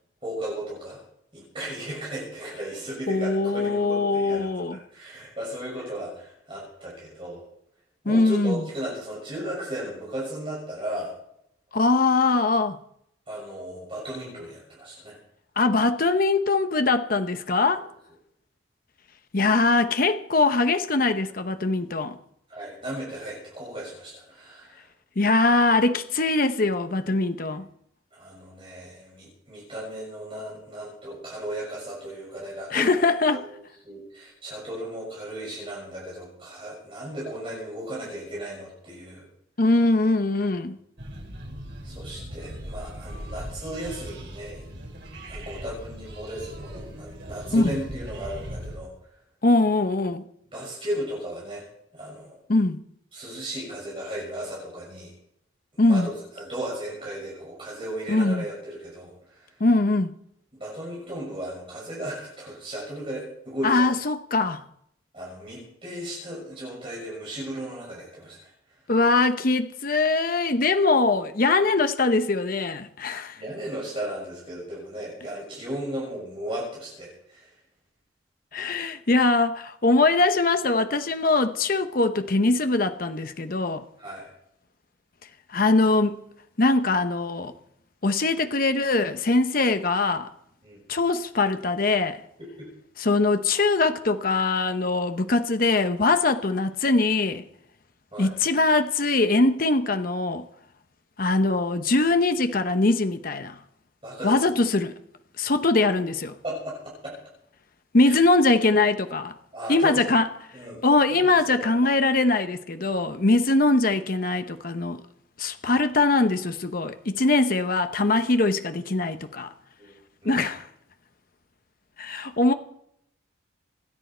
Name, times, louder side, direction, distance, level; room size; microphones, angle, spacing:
voice 1, 0.2-1.0 1.3-4.6 4.9-7.4 8.0-11.1 13.3-15.1 22.5-24.8 27.5-27.6 28.1-32.9 33.3-33.4 33.8-39.3 40.5-40.6 41.8-44.6 45.3-48.9 50.5-51.6 51.9-52.3 53.1-55.1 55.7-59.5 60.5-63.9 65.1-68.5 73.4-77.5 78.5-78.7 84.0-84.3 90.6-90.8 92.4-92.7 98.1-98.3 104.0-104.4 106.4-107.1 108.0-108.2 109.5-110.1 110.5-110.8 111.1-111.7 119.8-119.9 120.2-120.3, right 1 dB, 30° right, 6.3 m, -35 dB
voice 2, 3.1-4.8 8.1-8.6 11.7-12.8 15.6-17.9 19.3-22.2 25.2-27.7 32.7-33.4 39.6-40.8 47.5-47.8 49.4-50.2 52.5-52.8 55.8-56.1 58.1-58.4 59.6-60.1 63.6-64.6 68.9-73.4 78.5-83.8 85.5-86.2 86.6-87.5 88.0-90.3 90.9-92.2 93.0-97.4 98.2-100.5 101.2-103.6 104.2-104.9 105.4-106.4 107.9-109.3 109.7-110.3 110.8-115.0 115.4-119.5 120.2-120.7 122.0-122.5, left 3 dB, 50° left, 0.8 m, -22 dB
sound 1, 41.0-48.8, equal, 70° right, 5.5 m, -39 dB
26.5 x 10.5 x 4.4 m
head